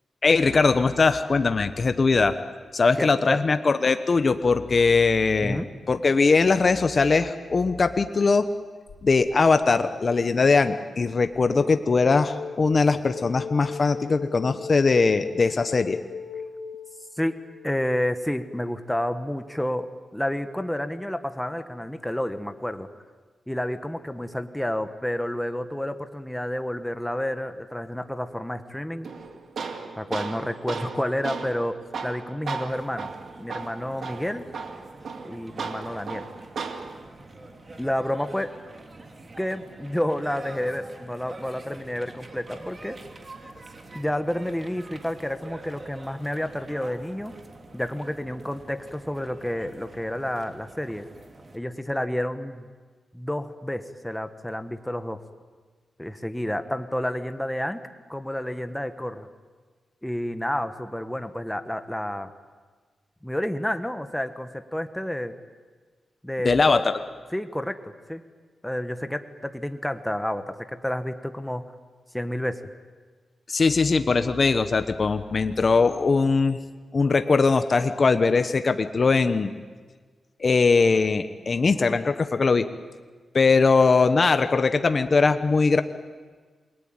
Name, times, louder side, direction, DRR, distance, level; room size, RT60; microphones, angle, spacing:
voice 1, 0.2-2.3 2.7-5.6 5.9-8.5 9.0-16.0 66.4-66.8 73.5-76.6 76.9-79.5 80.4-82.7 83.3-85.8, left 4 dB, 40° left, 9 dB, 1.1 m, -21 dB
voice 2, 3.0-3.4 5.4-5.7 17.2-19.9 20.1-22.9 23.5-29.1 30.0-33.1 33.4-34.5 35.2-36.2 37.8-38.5 39.4-43.0 43.9-47.3 47.7-51.1 51.5-52.7 53.1-55.2 56.0-57.8 58.1-59.3 60.0-62.3 63.2-65.4 66.2-66.8 67.3-68.2 68.6-71.6 72.1-72.6, left 1 dB, 5° left, 9 dB, 1.3 m, -30 dB
sound 1, 8.9-9.6 11.3-19.0, left 5 dB, 70° left, 3.5 m, -39 dB
Tools, 29.0-37.0, right 5 dB, 70° right, 2.2 m, -35 dB
sound 2, 32.7-51.6, right 2 dB, 35° right, 3.1 m, -46 dB
28.0 x 21.5 x 9.0 m, 1.4 s
wide cardioid pair, 115°, 0 cm